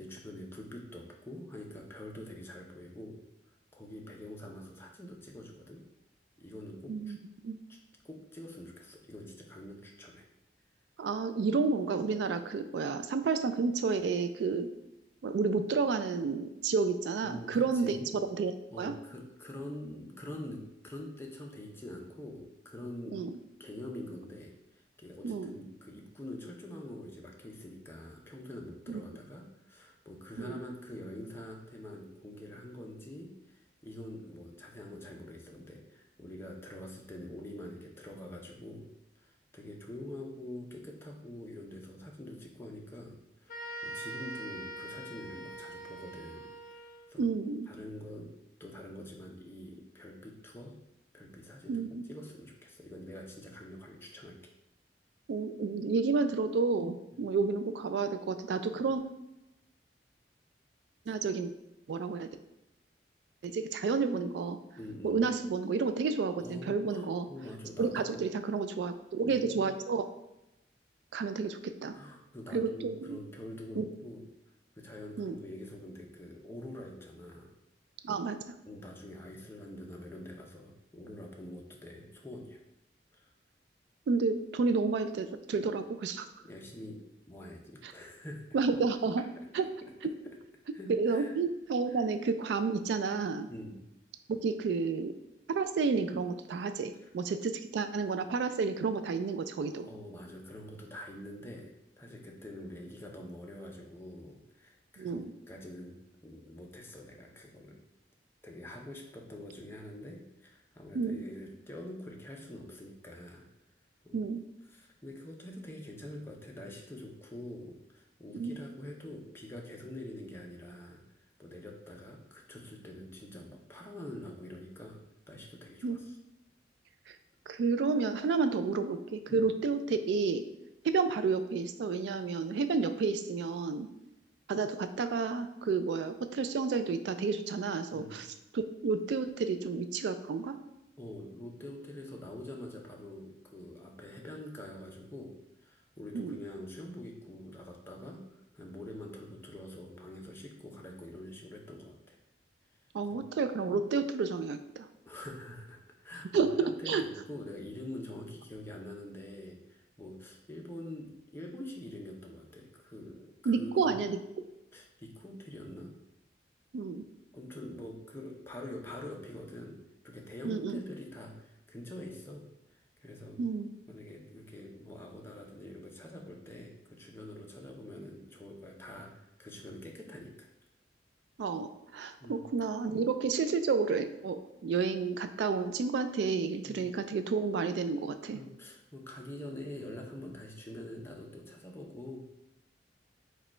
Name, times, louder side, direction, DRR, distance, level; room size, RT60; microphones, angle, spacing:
voice 1, 0.0-3.3 3.7-5.8 6.4-7.1 7.7-7.8 8.0-10.3 17.2-18.1 18.7-23.3 23.6-38.9 39.2-46.5 47.1-47.3 47.7-48.3 48.6-50.8 51.1-51.8 52.1-54.4 57.1-57.2 58.8-58.9 64.8-65.3 66.4-68.2 69.2-69.7 71.9-74.2 74.8-77.5 78.6-82.6 83.1-83.3 86.4-87.0 87.3-88.5 89.4-90.4 90.7-91.3 91.9-92.1 93.5-93.8 99.7-106.0 106.2-107.8 108.4-113.5 114.0-114.3 114.7-125.0 125.3-126.2 129.3-129.4 137.9-138.2 141.0-152.2 153.1-153.2 155.1-164.0 164.7-165.9 167.3-169.8 170.0-173.4 173.9-180.5 182.2-182.4 186.6-186.9 188.3-192.3, left 1 dB, 15° left, 0 dB, 0.6 m, -46 dB
voice 2, 11.0-14.7 15.2-18.0 18.3-18.9 23.1-23.3 25.2-25.5 28.9-29.0 30.4-30.6 47.2-47.7 51.7-52.0 55.3-59.0 61.1-61.5 61.9-62.3 63.4-64.6 65.0-67.3 67.8-70.0 71.1-72.0 72.5-73.2 73.8-73.9 75.2-75.4 78.0-78.4 84.1-86.3 87.8-87.9 88.5-89.2 89.5-89.7 91.0-93.5 94.3-95.1 95.5-99.9 105.0-105.3 110.9-111.2 114.1-114.4 118.4-118.6 125.8-126.0 127.1-127.2 127.5-130.4 130.8-133.9 134.5-138.3 138.5-140.6 146.1-146.4 152.9-154.9 156.3-157.0 163.5-164.2 166.7-167.0 170.4-170.8 173.4-173.7 181.4-188.4, right 4 dB, 70° right, 10 dB, 0.3 m, -31 dB
sound 1, 43.5-47.1, right 1 dB, 50° left, 0.8 m, -43 dB
4.9 x 2.3 x 4.3 m, 0.88 s
head